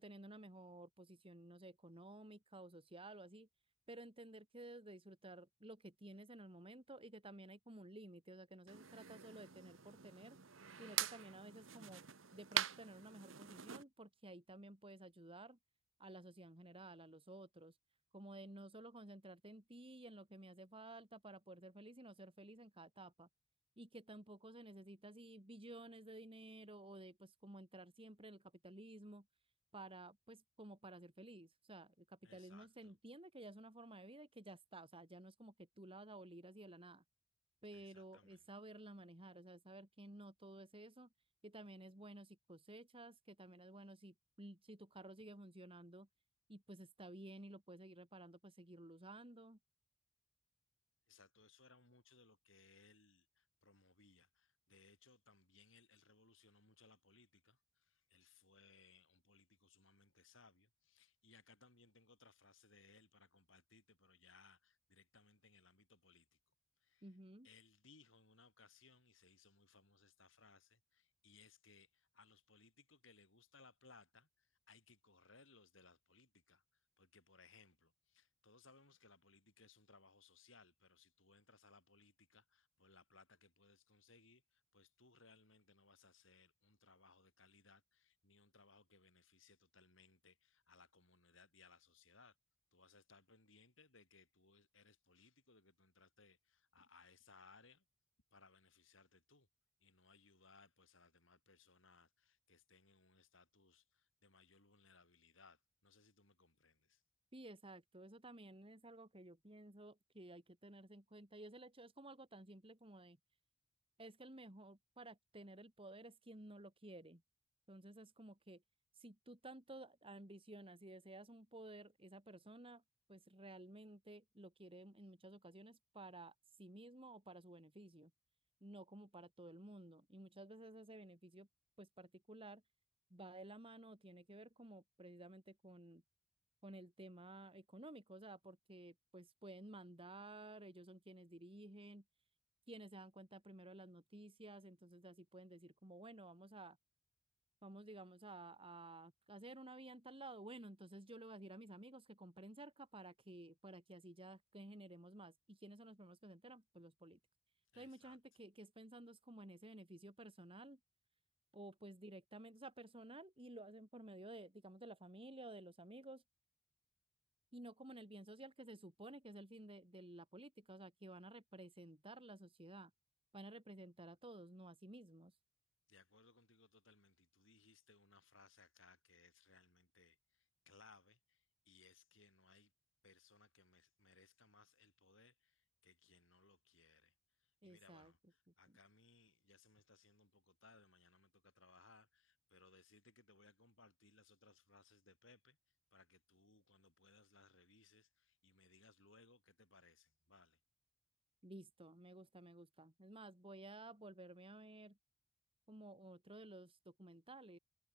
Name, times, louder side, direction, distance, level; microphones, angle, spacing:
voice 1, 0.0-3.5 3.9-10.4 10.8-12.0 12.3-15.6 16.0-17.7 18.1-23.3 23.8-29.3 29.7-37.0 37.6-41.1 41.4-46.1 46.5-49.6 67.0-67.5 107.3-113.2 114.0-117.2 117.7-118.6 119.0-122.8 123.1-128.1 128.6-131.5 131.8-132.6 133.1-136.0 136.6-142.0 142.7-146.8 147.6-157.2 157.8-160.8 161.5-166.2 167.5-172.9 173.3-175.3 187.6-188.1 201.4-205.0 205.7-207.6, right 1 dB, 30° right, 2.6 m, -55 dB
sound 1, 8.7-13.8, right 10 dB, 85° right, 1.4 m, -44 dB
voice 2, 32.2-32.9 37.7-38.5 51.1-66.4 66.8-67.2 67.4-92.4 92.7-97.9 98.3-99.5 99.8-107.0 157.7-158.2 175.9-182.7 183.0-195.6 195.9-200.6, left 4 dB, 80° left, 7.1 m, -67 dB
head